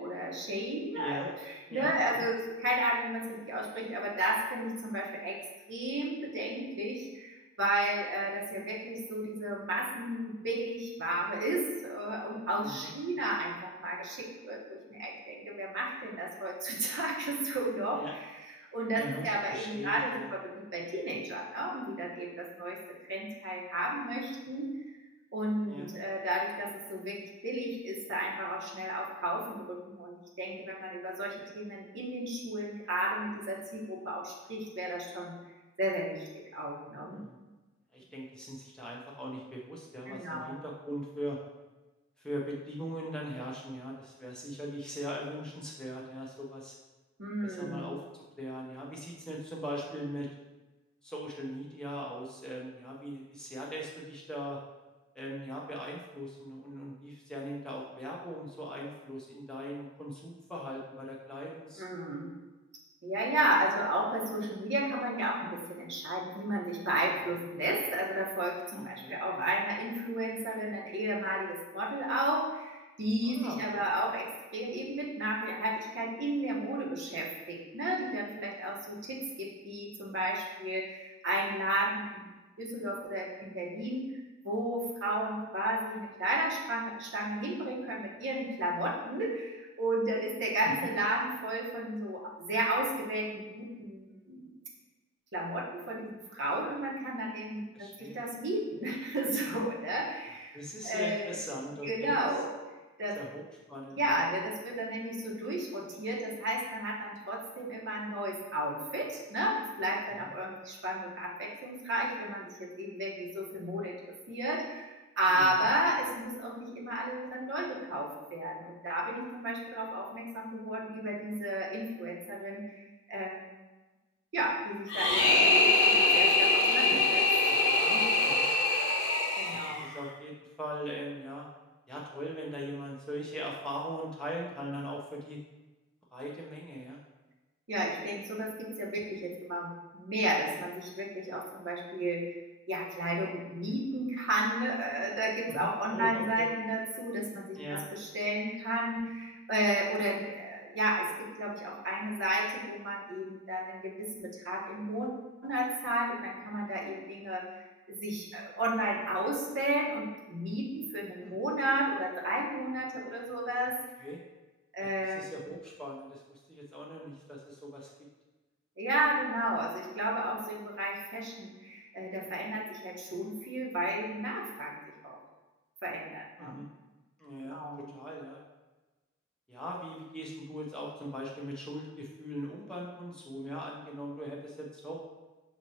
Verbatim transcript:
oder Shade, Ja, ne? ja. Also, keine Ahnung, wie man's richtig ausspricht, aber das finde ich zum Beispiel extrem bedenklich, weil, äh, das ja wirklich so diese Massenbilligware ist, äh, und aus Mhm. China einfach mal geschickt wird, wo ich mir echt denke: „Wer macht denn das heutzutage so noch?“ Ja. Und das ist ja Mhm, aber eben verstehe ich, grade ja. super beliebt bei Teenagern, ne, und die dann eben das neueste Trendteil haben möchten. Und, Ja. äh, dadurch, dass es so wirklich billig ist, da einfach auch schnell auf Kaufen drücken. Und ich denke, wenn man über solche Themen in den Schulen grade mit dieser Zielgruppe auch spricht, wäre das schon sehr, sehr wichtig auch, ne? Ja. Ich denke, die sind sich da einfach auch nicht bewusst, ja, was im Genau. Hintergrund für für Bedingungen dann herrschen, ja. Das wäre sicherlich sehr erwünschenswert, ja, so was besser mal Mhm. aufzuklären, ja. Wie sieht's 'n jetzt zum Beispiel mit Social Media aus? Ähm, ja, wie wie sehr lässt du dich da, ähm, ja, beeinflussen und und wie sehr nimmt da auch Werbung so Einfluss in dein Konsumverhalten bei der Kleidungs Mhm. Ja, ja, also auch bei Social Media kann man ja auch 'n bisschen entscheiden, wie man sich beeinflussen lässt. Also, da folge ich zum Beispiel Okay, auch ja. einer Influencerin, ein ehemaliges Model auch, die Ah, sich okay. aber auch extrem eben mit Nachhaltigkeit in der Mode beschäftigt, ne? Die dann vielleicht auch so Tipps gibt, wie zum Beispiel ein Laden in Düsseldorf oder in Berlin, wo Frauen quasi 'ne Kleiderstrange Stange hinbringen können mit ihren Klamotten. Und dann ist der ganze Mhm. Laden voll von so sehr ausgewählten guten Klamotten von diesen Frauen und man kann dann eben, äh, sich Verstehe. das mieten, so, ne? Ah, das ist ja Äh, interessant, okay, genau. das ist Das ja hochspannend, ja, ja. ne, das wird dann nämlich so durchrotiert. Das heißt, man hat dann trotzdem immer 'n neues Outfit, ne? Es bleibt dann auch Mhm. irgendwie spannend und abwechslungsreich, wenn man sich jetzt eben wirklich so für Mode interessiert. Mhm. Aber es muss auch nicht immer alles dann neu gekauft werden. Und da bin ich zum Beispiel drauf aufmerksam geworden über diese Influencerin, ähm, ja, die sich da eben mit diesen Themen sehr stark auseinandersetzt. Ah, okay. Ja, das Genau. ist auf jeden Fall, ähm, ja ja, toll, wenn da jemand solche Erfahrungen teilen kann, dann auch für die breite Menge, ja. Ja, ich denke, so was gibt's ja wirklich jetzt immer mehr, dass man sich wirklich auch zum Beispiel, ja, Kleidung mieten kann. Äh, da gibt's Mhm. auch Oh, okay. Onlineseiten dazu, dass man sich was Ja. bestellen kann. Äh, oder, äh, ja, es gibt, glaube ich, auch eine Seite, wo man eben dann 'nen gewissen Betrag im Monat zahlt und dann kann man da eben Dinge sich, äh, online auswählen und mieten für 'nen Hm. Monat oder drei Monate oder so was. Okay. Ja, das ist ja Ähm hochspannend. Das wusste ich jetzt auch noch nicht, dass es so was gibt. Ja, genau. Also, ich glaube auch so im Bereich Fashion, äh, da verändert sich halt schon viel, weil die Nachfrage sich auch verändert, ne? Mhm. Ja, Genau. total, ja. Ja, wie wie gehst 'n du jetzt auch zum Beispiel mit Schuldgefühlen um beim Konsum? Ja, angenommen, du hättest jetzt doch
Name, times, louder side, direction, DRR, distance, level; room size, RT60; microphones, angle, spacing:
voice 1, 0.0-5.4 5.7-22.8 23.1-24.7 25.3-35.3 35.8-37.2 40.1-40.5 47.2-47.9 61.8-62.3 63.0-82.2 82.6-84.1 84.4-94.4 95.3-100.6 100.8-101.4 101.8-102.5 103.0-103.2 104.0-114.0 114.3-123.6 124.3-128.0 129.4-129.8 137.7-142.2 142.7-155.1 155.4-157.5 157.9-163.8 164.7-165.4 168.8-174.8 175.0-175.2 175.8-176.6 177.5-177.9, right 1 dB, 65° right, -3 dB, 1.0 m, -33 dB
voice 2, 0.9-1.3 1.7-2.3 12.6-12.9 17.9-18.1 18.9-20.3 25.6-25.9 37.1-37.4 37.9-41.4 42.2-46.7 47.4-50.3 51.0-54.6 55.1-61.8 68.7-69.5 73.2-73.8 90.8-90.9 97.7-98.2 100.5-102.2 103.1-103.4 103.7-104.2 110.2-110.3 115.3-115.7 128.1-128.5 129.5-131.5 131.9-135.4 136.1-137.0 145.5-146.5 147.6-147.8 161.1-161.3 164.0-164.2 164.8-167.9 176.4-176.7 177.2-177.6 177.9-178.4 179.5-185.0, equal, 5° left, -4 dB, 0.6 m, -40 dB
sound 1, 124.9-130.0, left 2 dB, 65° left, 0.7 m, -24 dB
6.4 x 3.0 x 2.7 m, 1.1 s
head